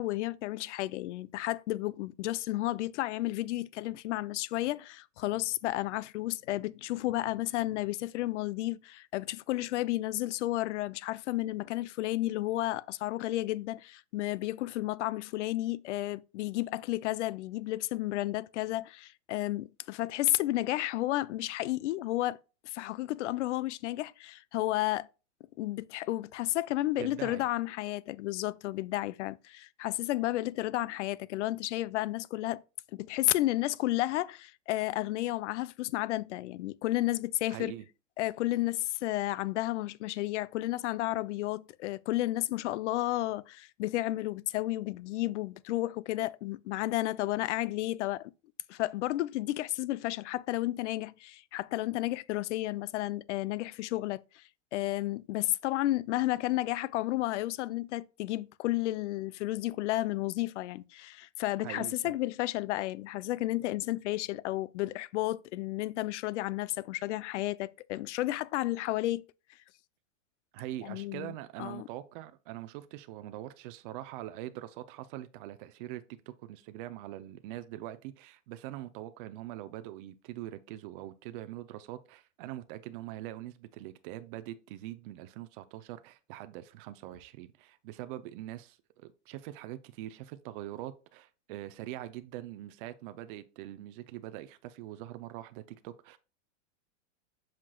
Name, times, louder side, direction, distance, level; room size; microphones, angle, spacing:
voice 1, 0.0-22.4 22.6-25.1 25.6-32.6 32.9-37.7 38.2-48.3 48.7-54.4 54.7-69.2 70.8-71.3 71.6-71.9, left 16 dB, 65° left, 0.5 m, -32 dB
voice 2, 27.0-27.5 37.5-37.9 61.6-62.2 70.5-96.2, right 14 dB, 45° right, 0.5 m, -43 dB
7.3 x 5.8 x 2.3 m
supercardioid pair, 140°, 38 cm